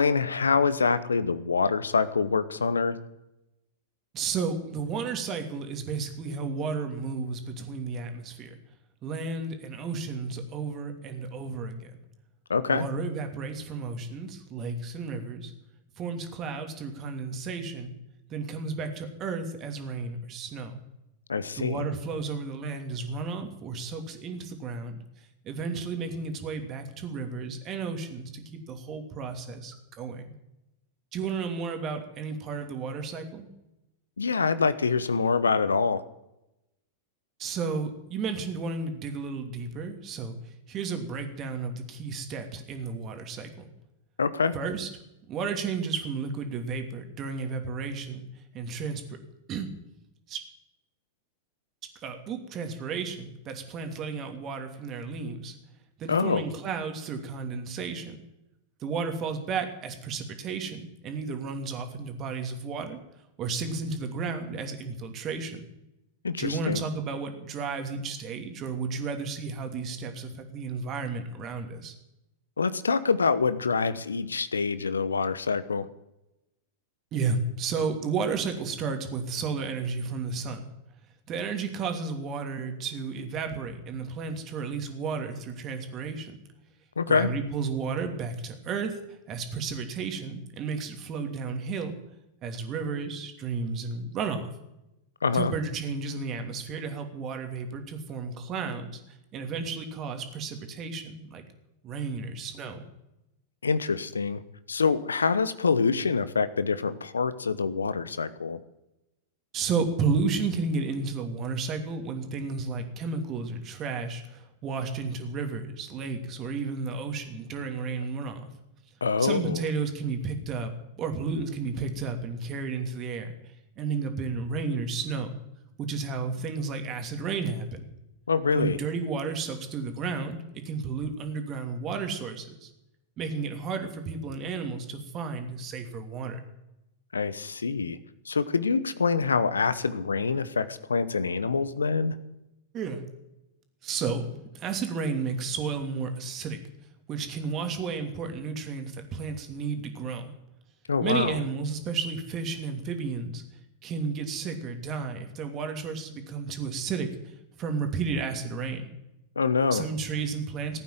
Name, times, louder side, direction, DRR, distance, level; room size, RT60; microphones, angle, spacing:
voice 1, 0.0-3.0 12.5-12.9 21.3-21.8 34.2-36.0 44.2-44.5 56.1-56.4 66.2-66.8 72.6-75.9 87.0-87.3 95.2-95.5 103.6-104.4 104.7-108.6 119.0-119.6 128.3-128.8 137.1-138.0 138.3-142.2 150.9-151.4 159.4-159.8, left 5 dB, 80° left, 15 dB, 0.9 m, -25 dB
voice 2, 4.1-8.6 9.0-11.9 12.7-15.5 16.0-17.9 18.3-20.8 21.6-25.0 25.4-30.3 31.1-33.5 37.4-40.4 40.7-43.7 44.5-44.9 45.3-48.2 48.5-49.2 49.5-49.7 50.3-50.4 52.0-55.5 56.0-58.2 58.8-63.0 63.4-65.6 66.4-71.9 77.1-80.7 81.3-86.3 87.1-89.0 89.3-92.0 92.4-94.5 95.3-99.0 99.3-101.5 101.8-102.8 109.5-118.4 119.2-120.7 121.0-123.3 123.8-125.3 125.8-127.8 128.5-132.7 133.2-136.4 142.7-143.0 143.8-144.3 144.5-146.6 147.1-150.3 151.0-153.4 153.8-157.1 157.6-158.9 159.7-160.8, right 4 dB, 35° right, 6 dB, 2.8 m, -32 dB
16.0 x 9.2 x 9.1 m, 0.90 s
figure-of-eight pair, 95°, 0 cm